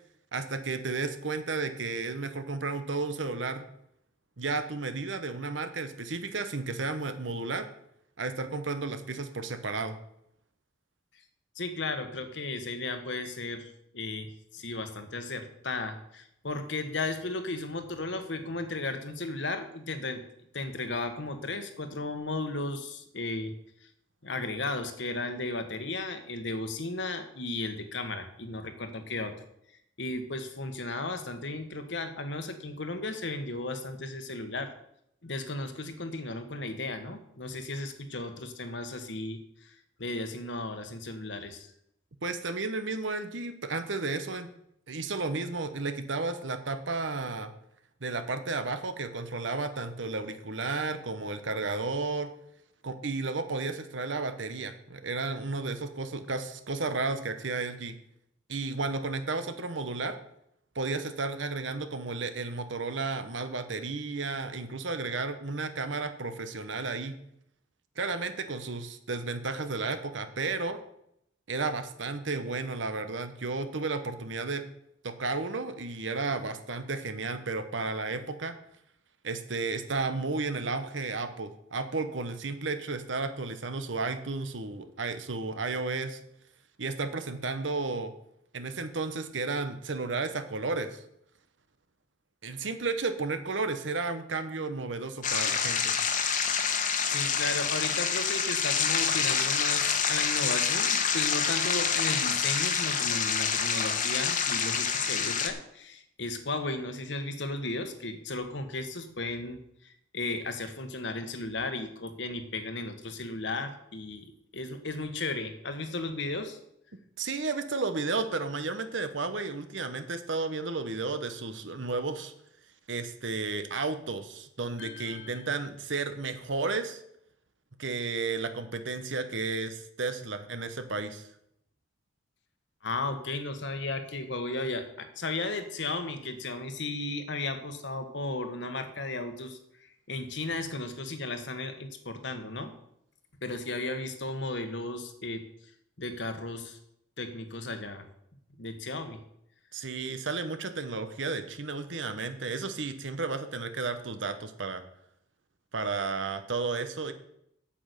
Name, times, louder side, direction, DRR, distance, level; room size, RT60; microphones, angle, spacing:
voice 1, 0.3-3.6 4.4-7.7 8.2-10.0 42.2-44.5 44.9-47.5 48.0-52.3 52.8-57.9 58.5-60.2 60.7-67.2 68.0-70.8 71.5-74.6 75.0-78.5 79.2-86.2 86.8-88.1 88.5-91.0 92.4-96.0 117.2-122.3 122.9-127.0 127.8-131.3 149.7-154.8 155.7-157.1, right 3 dB, 90° right, 10 dB, 1.1 m, -33 dB
voice 2, 11.6-20.2 20.5-23.5 24.2-29.3 30.0-34.7 35.2-41.7 97.1-114.3 114.5-116.6 124.8-125.5 132.8-142.7 143.4-145.4 146.0-146.8 147.2-148.1 148.6-149.2, left 2 dB, 70° left, 8 dB, 1.4 m, -35 dB
sound 1, 95.2-105.5, left 6 dB, 45° left, 1.2 m, -27 dB
8.5 x 7.8 x 6.8 m, 0.75 s
head